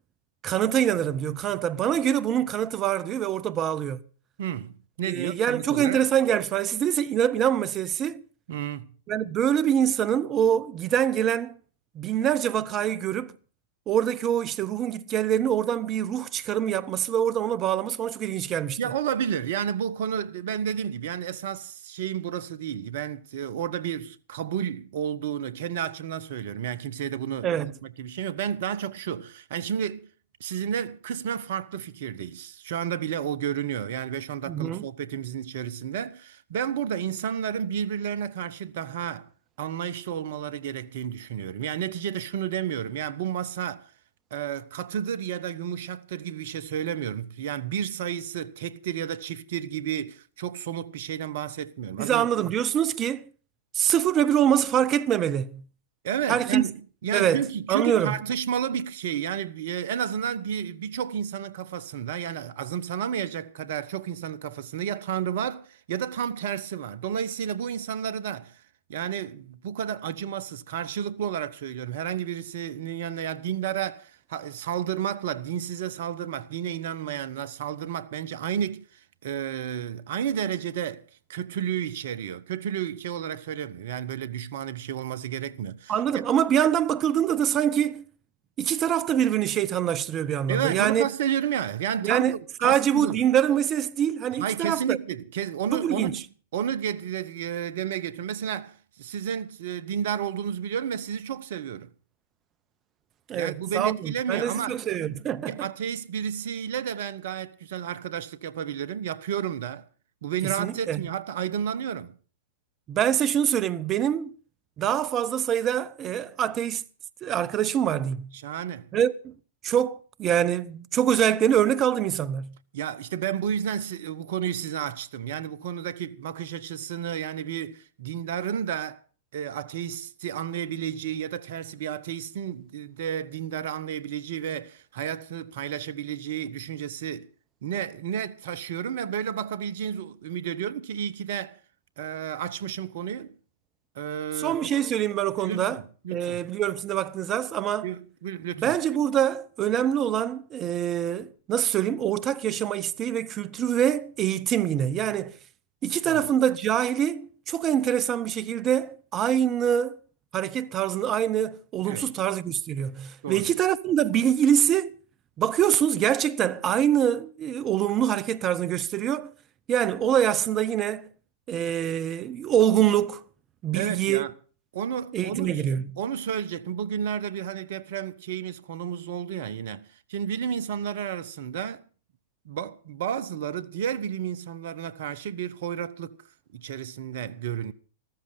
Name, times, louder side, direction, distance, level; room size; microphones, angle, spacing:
voice 1, 0.4-4.0 5.1-8.2 9.1-11.6 12.0-13.3 13.9-18.8 27.4-27.7 34.5-34.9 52.0-53.2 53.7-55.6 56.3-56.6 57.1-57.4 57.7-58.1 85.9-88.1 88.6-91.1 92.0-95.0 95.7-96.2 103.3-105.7 110.6-111.0 112.9-114.3 114.8-116.8 117.2-118.3 118.9-119.3 119.6-122.5 144.4-145.8 146.1-147.9 148.6-155.4 155.8-160.0 160.3-164.9 165.4-169.3 169.7-171.1 171.5-173.2 173.6-174.3 175.1-175.8, right 10 dB, 30° right, 0.7 m, -25 dB
voice 2, 4.4-6.0 8.5-8.9 18.8-30.1 30.4-39.3 39.6-43.9 44.3-52.5 56.0-68.6 68.9-81.0 81.3-86.0 90.5-93.2 94.3-96.3 96.5-101.9 103.3-104.8 105.4-109.8 110.2-112.1 118.3-118.9 122.7-129.0 129.3-137.3 137.6-141.6 142.0-143.4 143.9-144.6 145.4-146.5 147.8-148.7 156.0-156.2 161.8-162.1 163.2-163.5 173.7-174.3 174.7-175.6 176.0-181.8 182.4-186.2 186.5-187.7, right 9 dB, 60° right, 1.0 m, -31 dB
14.5 x 13.5 x 5.2 m
figure-of-eight pair, 105°, 0 cm